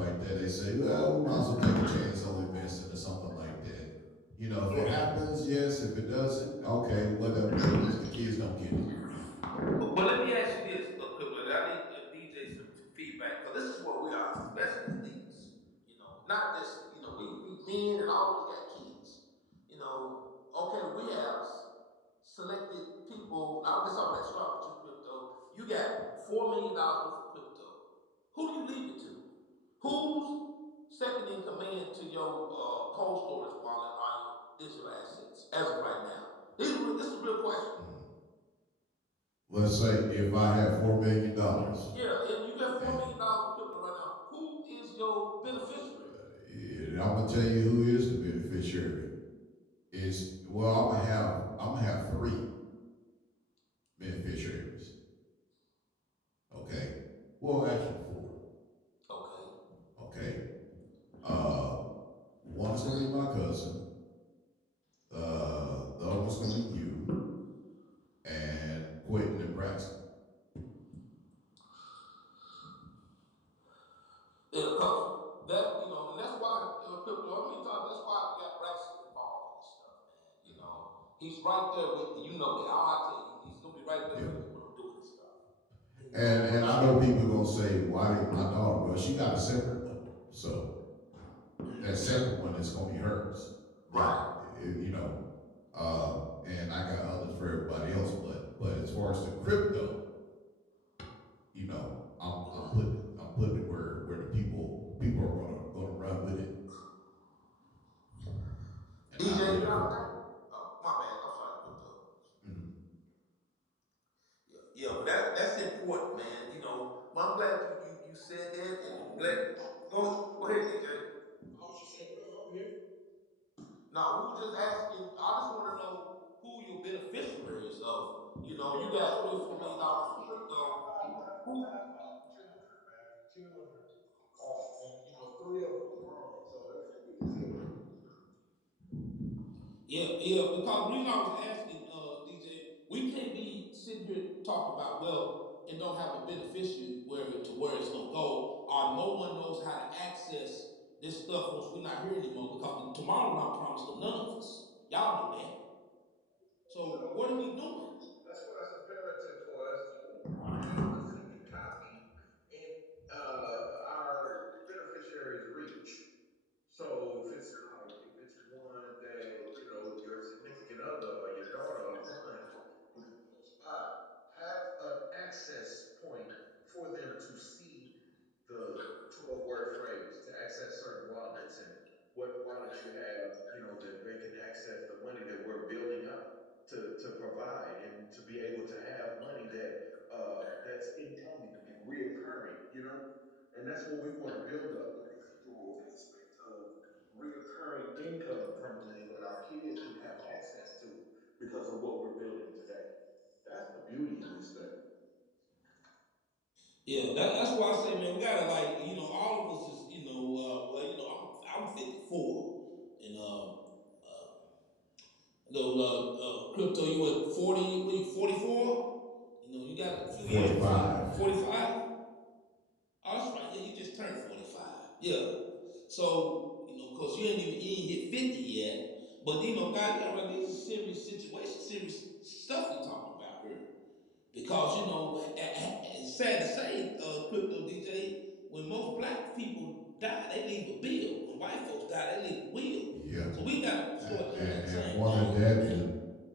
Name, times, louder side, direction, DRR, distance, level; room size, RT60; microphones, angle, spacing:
voice 1, 0.0-3.8 4.4-7.9 8.1-8.7 39.5-41.9 42.8-43.0 46.5-49.0 49.9-52.4 54.0-54.9 56.5-56.9 57.4-58.3 60.0-60.3 61.2-61.7 62.4-63.8 65.1-67.1 68.2-69.8 80.6-80.7 84.1-84.2 86.1-89.9 90.3-90.6 91.8-93.5 93.9-94.1 94.5-95.1 95.7-99.9 101.5-101.9 102.2-106.4 108.1-108.5 109.1-109.8 112.4-112.6 220.2-221.2 242.9-243.3 244.0-244.1 244.3-245.8, left 1 dB, 15° right, -10 dB, 1.1 m, -32 dB
voice 2, 1.3-2.3 2.5-2.7 4.7-5.0 7.3-8.1 8.7-12.6 13.0-15.5 16.0-19.2 19.7-20.2 20.5-21.6 22.2-25.2 25.5-25.9 26.2-27.7 28.3-29.1 29.8-30.3 30.9-34.3 34.6-36.3 36.6-37.7 41.9-46.2 59.1-59.5 62.4-63.0 66.4-66.6 67.1-67.2 71.7-72.8 73.7-74.2 74.5-75.0 75.4-78.9 79.1-80.8 81.2-84.9 85.2-85.3 86.0-86.5 91.1-92.2 93.9-94.2 102.4-102.7 106.7-106.8 108.2-108.7 109.2-110.0 110.5-111.9 114.5-116.9 117.1-119.4 119.9-120.1 120.4-121.0 123.9-126.1 126.4-128.0 128.4-129.9 130.3-130.7 131.5-131.6 137.5-137.6 138.1-138.2 138.9-142.6 142.9-145.2 145.7-148.4 148.7-150.6 151.0-154.6 154.9-155.5 156.7-157.8 160.2-160.9 167.5-167.8 171.4-171.5 178.8-178.9 199.8-199.9 206.6-212.4 213.0-213.5 214.0-214.3 215.5-218.8 219.4-220.8 221.2-221.8 223.0-225.3 225.9-226.3 226.7-233.6 234.3-238.1 238.5-242.9 243.3-245.3 245.6-245.8, left 1 dB, 40° left, -3 dB, 0.6 m, -36 dB
voice 3, 118.8-119.7 120.4-120.5 120.9-121.0 121.5-122.7 128.1-131.4 131.6-133.8 134.4-137.6 156.6-157.4 158.2-160.8 161.5-162.0 162.5-162.7 163.1-164.4 164.7-166.0 166.7-172.6 172.9-173.9 174.3-176.3 176.6-177.9 178.5-178.8 179.1-181.7 182.1-186.2 186.7-193.0 193.3-196.7 197.1-202.9 203.4-204.8 205.6-205.7, left 1 dB, 15° left, -8 dB, 1.1 m, -44 dB
3.9 x 2.1 x 2.9 m, 1.4 s
head